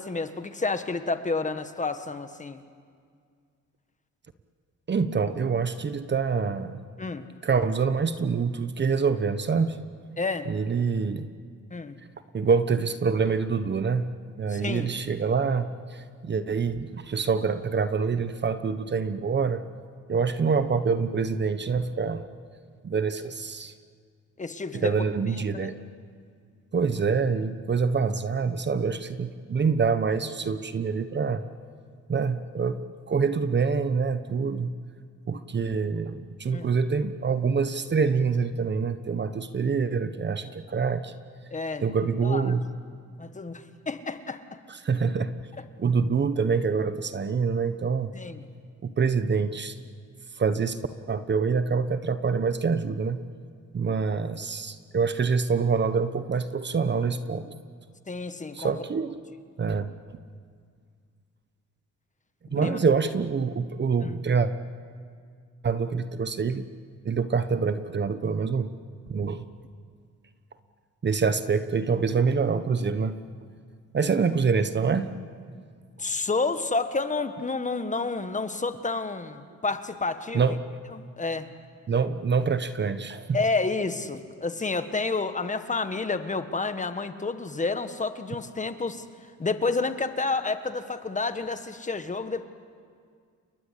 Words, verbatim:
assim mesmo? Por que que você acha que ele está piorando a situação assim? Então, eu acho que ele tá Hum, causando mais tumulto do que resolvendo, sabe? é? Ele, Hum, igual teve esse problema aí do Dudu, né? Aí ele sim. chega lá, e aí o pessoal gra tá gravando ele, ele fala que o Dudu tá indo embora. Eu acho que não é o papel de um presidente, né? Ficar dando essas. Esse tipo de Ficar dando depoimento, medida. né? Pois é, e coisa vazada, sabe? Eu acho que você tem que blindar mais o seu time ali pra, né, pra correr tudo bem, né? Tudo. Porque o time do Cruzeiro tem algumas estrelinhas ali também, né? Tem o Matheus Pereira, que acha que é craque, tem o É. Não, mas, Gabigol, mas tudo bem. o Dudu também, que agora tá saindo, né? Então, Sim. o presidente fazer esse papel aí acaba que atrapalha mais do que ajuda, né? Mas eu acho que a gestão do Ronaldo era um pouco mais profissional nesse ponto. Sim, sim, Só que, concordo contigo. mas eu acho que o, o, o Hum, treinador que ele trouxe aí, ele, ele deu carta branca pro treinador, pelo menos no, no- nesse aspecto aí, talvez vai melhorar o Cruzeiro, né? Mas você não é cruzeirense, não é? Sou, só que eu não, não, não, não, não sou tão participativo, Não, entendeu? É. não, não praticante. É isso. Assim, eu tenho a minha família, meu pai, minha mãe, todos eram, só que de uns tempos depois eu lembro que até a época da faculdade eu ainda assistia jogo,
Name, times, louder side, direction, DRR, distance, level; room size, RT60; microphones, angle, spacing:
voice 1, 0.0-2.6 7.0-7.3 10.2-10.5 11.7-12.0 14.5-14.9 24.4-24.9 25.5-25.7 36.5-36.7 41.5-41.8 42.2-42.5 43.2-44.6 48.1-48.4 58.1-58.7 62.5-62.8 64.0-64.1 76.0-80.6 80.9-81.5 83.3-89.0 89.4-92.5, left 3 dB, 25° left, 9 dB, 1.6 m, -30 dB
voice 2, 4.9-6.8 7.4-9.8 10.5-11.3 12.3-14.1 14.4-19.7 20.1-22.2 22.8-23.7 24.7-25.7 26.7-31.4 32.1-32.8 33.1-34.7 35.3-41.1 41.8-42.6 44.7-45.3 45.8-48.1 48.8-49.8 50.4-50.8 51.1-53.2 53.7-57.5 58.5-59.2 59.6-59.9 62.5-64.5 65.6-66.7 67.0-68.7 69.1-69.4 71.0-73.2 73.9-75.1 80.3-80.6 81.9-83.4, right 5 dB, 35° right, 11 dB, 1.1 m, -26 dB
29.0 x 22.5 x 8.5 m, 2.1 s
cardioid pair, 90°, 30 cm